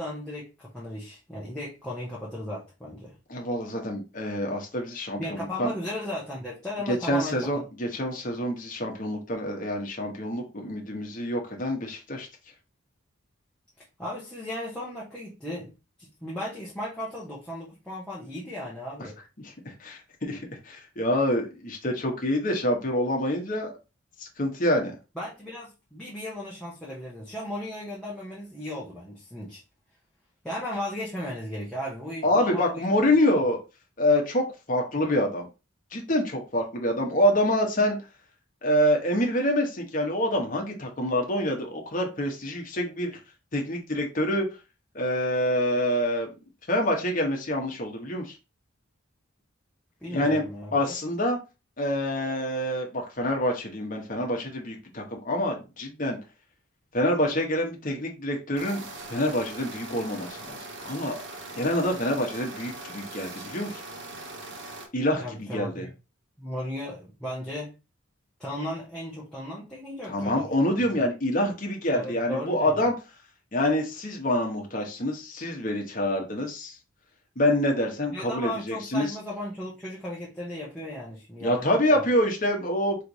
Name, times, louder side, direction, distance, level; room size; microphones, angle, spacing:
voice 1, 0.0-3.1 5.2-7.6 14.0-15.7 16.0-19.2 25.1-29.6 30.4-32.9 50.0-50.8 65.2-65.9 66.4-67.7 68.4-70.4 71.9-72.8 78.1-82.1, left 1 dB, 5° left, 1.0 m, -36 dB
voice 2, 3.3-5.7 6.9-12.3 19.4-23.7 24.2-24.9 32.2-33.6 34.0-35.5 35.9-38.0 38.6-43.1 43.5-44.5 44.9-46.3 46.7-48.3 50.1-50.4 50.7-51.4 51.8-56.2 56.9-58.8 59.1-60.6 60.8-61.2 61.6-63.8 64.9-65.9 70.1-72.9 73.5-76.8 77.4-79.1 81.4-83.0, left 1 dB, 40° left, 1.1 m, -26 dB
sound 1, 58.6-64.9, right 2 dB, 55° right, 1.0 m, -41 dB
3.2 x 3.2 x 4.0 m
head